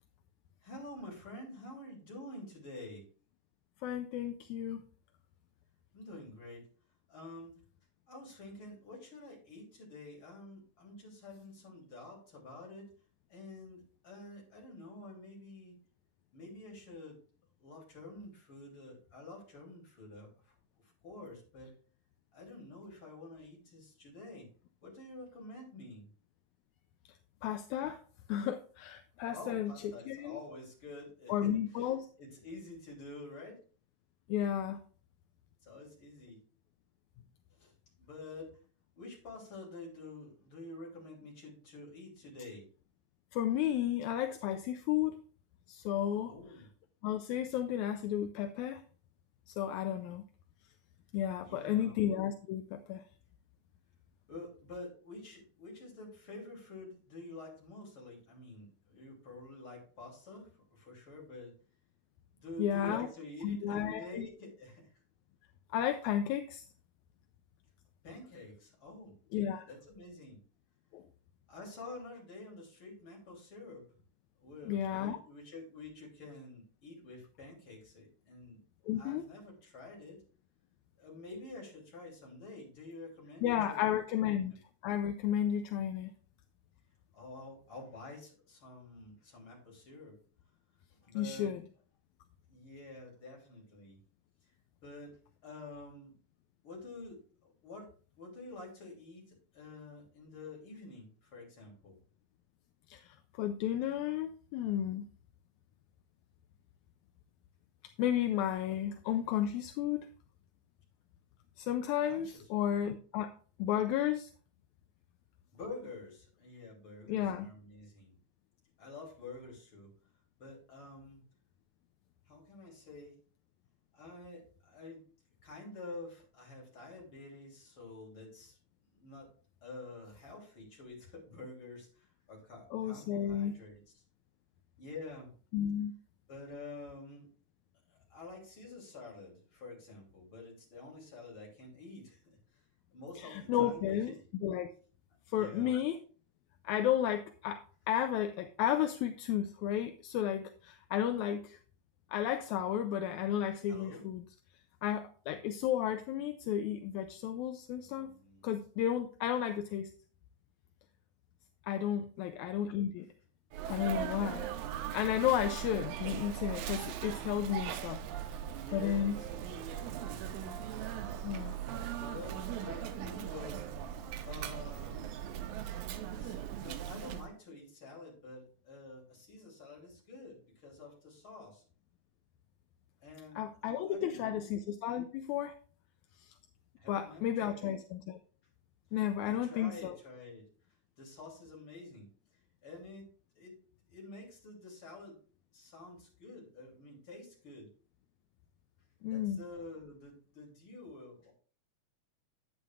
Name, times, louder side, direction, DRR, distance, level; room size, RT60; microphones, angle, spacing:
voice 1, 0.6-3.1 5.9-6.7 7.1-7.6 8.1-12.9 13.3-15.7 16.3-17.2 17.6-21.7 22.3-24.5 24.8-26.1 29.3-31.9 32.2-33.6 35.6-36.4 37.6-37.7 38.0-38.5 39.0-42.7 46.3-46.7 51.4-52.0 54.3-61.5 62.3-64.9 68.0-69.1 69.6-70.4 71.5-73.9 74.4-78.6 79.0-80.2 81.0-84.6 87.1-90.2 91.0-91.6 92.5-94.0 94.8-96.1 96.6-97.9 98.2-102.0 112.1-112.5 115.5-118.1 118.8-119.9 120.4-121.2 122.3-123.2 123.9-125.0 125.4-128.6 128.9-129.3 129.6-134.0 134.8-135.3 136.3-137.3 137.9-142.6 142.9-144.2 145.3-145.8 153.7-154.1 157.7-158.4 168.6-170.3 172.0-173.6 174.2-175.1 176.1-181.6 183.0-183.5 183.8-184.5 186.8-187.8 189.2-190.4 191.0-192.1 192.6-193.1 193.4-193.6 193.9-195.2 195.5-197.7 199.0-201.3, left 2 dB, 45° left, -2 dB, 3.7 m, -49 dB
voice 2, 3.8-4.8 27.4-28.0 28.3-29.7 30.1-30.4 31.3-32.1 34.3-34.8 43.3-45.1 45.7-46.3 47.0-48.8 49.5-50.2 51.1-53.0 62.6-63.1 63.4-64.3 65.7-66.6 69.3-69.7 70.9-71.0 74.7-75.2 78.9-79.2 83.4-84.5 84.8-86.1 91.2-91.6 102.9-105.1 108.0-110.1 111.6-113.3 113.6-114.3 117.1-117.5 132.7-133.5 135.5-135.9 143.2-144.1 144.4-144.7 145.3-146.0 146.6-151.6 152.1-154.2 154.8-158.1 158.4-159.9 161.7-163.1 163.7-164.5 164.9-168.0 168.3-168.4 168.7-169.2 171.2-171.6 183.4-185.5 186.2-186.3 186.9-188.2 188.9-190.0 199.0-199.4, left 10 dB, 80° left, 8 dB, 1.9 m, -33 dB
Sneeze, 163.5-177.3, right 10 dB, 90° right, 2.1 m, -39 dB
9.3 x 8.9 x 2.4 m, 0.40 s
omnidirectional pair, 3.4 m